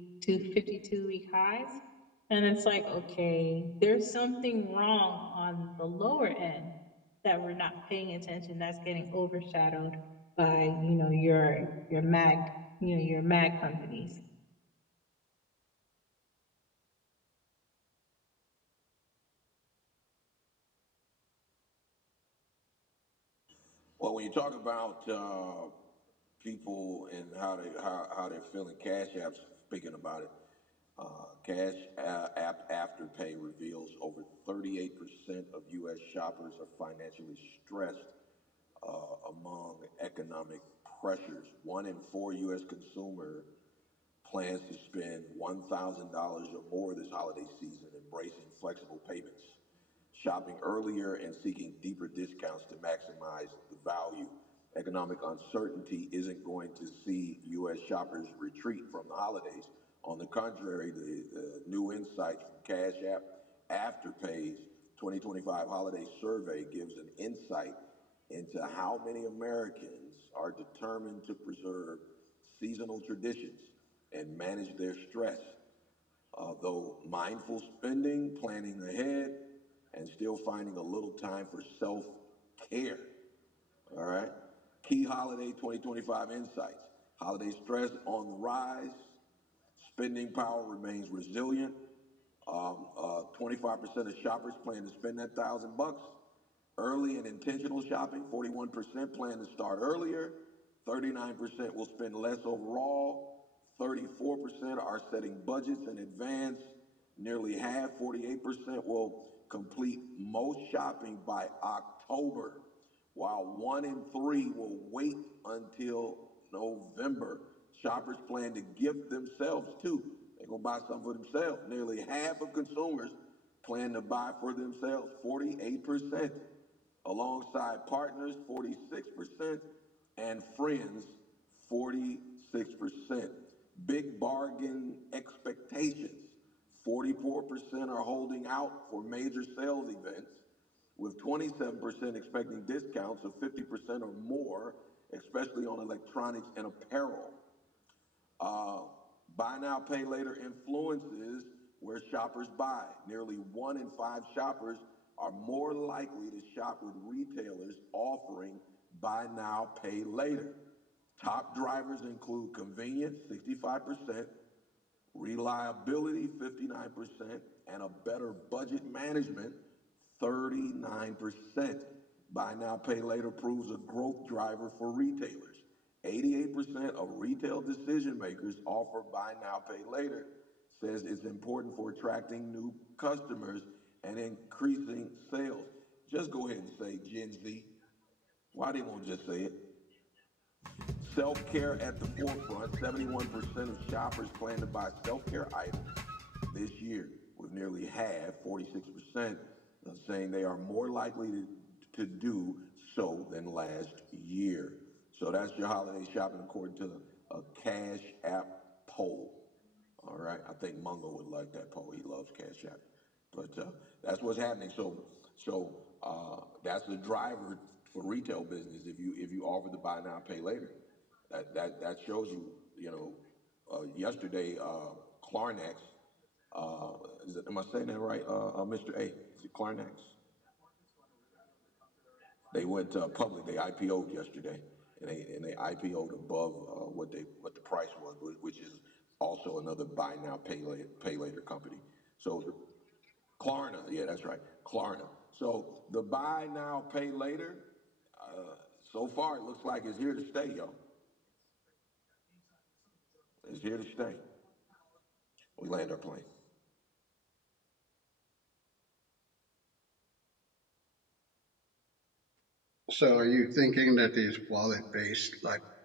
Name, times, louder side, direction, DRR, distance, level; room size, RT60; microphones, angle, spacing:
voice 1, 0.3-1.7 2.3-6.7 7.2-9.9 10.4-12.5 12.8-14.1, left 2 dB, 45° left, 3 dB, 2.1 m, -30 dB
voice 2, 24.0-25.7 26.4-29.4 29.7-30.3 31.0-38.0 38.8-40.6 40.9-43.4 44.2-49.6 50.1-54.3 54.7-59.7 60.0-62.4 62.6-63.2 63.7-64.6 65.0-67.7 68.3-72.0 72.5-73.7 74.1-75.5 76.3-79.3 79.9-82.1 82.6-83.1 83.9-84.3 84.8-86.8 87.2-89.1 89.8-91.7 92.5-96.1 96.8-100.3 100.9-103.2 103.8-106.7 107.2-109.1 109.5-112.6 113.2-115.1 115.4-116.2 116.5-117.4 117.7-120.0 120.4-123.1 123.6-126.3 127.0-129.6 130.2-131.1 131.7-133.3 133.8-136.2 136.8-140.3 141.0-144.7 145.1-147.3 148.4-148.9 149.3-151.4 151.8-154.8 155.2-158.6 158.9-160.5 161.2-164.3 165.1-169.5 170.2-171.8 172.3-175.6 176.0-180.3 180.8-183.6 184.0-185.7 186.1-187.6 188.5-189.5 191.0-196.0 196.5-197.1 197.4-199.4 199.9-201.5 201.9-204.7 205.1-207.0 207.3-208.5 208.9-209.3 210.0-212.8 213.3-213.8 214.0-215.0 215.4-215.7 216.0-217.6 217.9-220.7 221.3-223.2 223.7-225.9 226.5-230.1 231.4-231.5 232.1-234.6 235.0-238.8 239.2-241.8 242.2-242.5 243.4-244.4 244.7-247.6 248.2-248.6 248.8-250.7 253.4-254.2 255.6-256.2, equal, 10° left, 1 dB, 1.8 m, -39 dB
sound 1, 190.6-196.5, right 1 dB, 20° right, 1.8 m, -43 dB
voice 3, 262.9-265.6, equal, 85° right, 6 dB, 1.7 m, -28 dB
25.0 x 21.5 x 7.0 m, 1.1 s
head